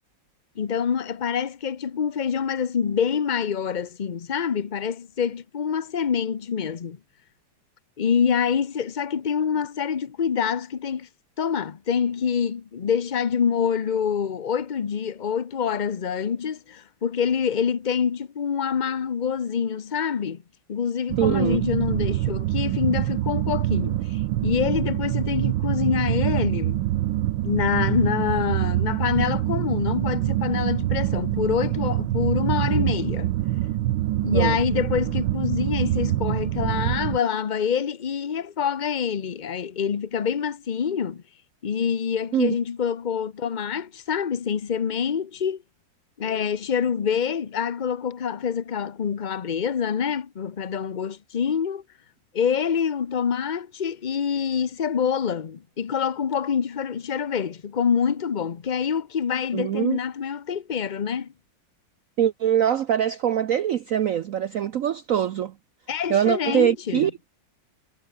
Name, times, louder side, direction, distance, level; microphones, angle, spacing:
voice 1, 0.6-7.0 8.0-11.1 11.4-20.4 20.7-26.8 27.4-33.3 34.2-41.2 41.6-45.6 46.2-51.8 52.3-61.3 65.9-67.1, left 7 dB, 55° left, 0.5 m, -26 dB
sound 1, 21.1-37.2, right 15 dB, 80° right, 1.5 m, -25 dB
voice 2, 21.2-21.6 34.3-34.6 42.3-42.5 59.5-60.0 62.2-65.5 66.1-67.3, right 10 dB, 65° right, 0.8 m, -23 dB
omnidirectional pair, 2.1 m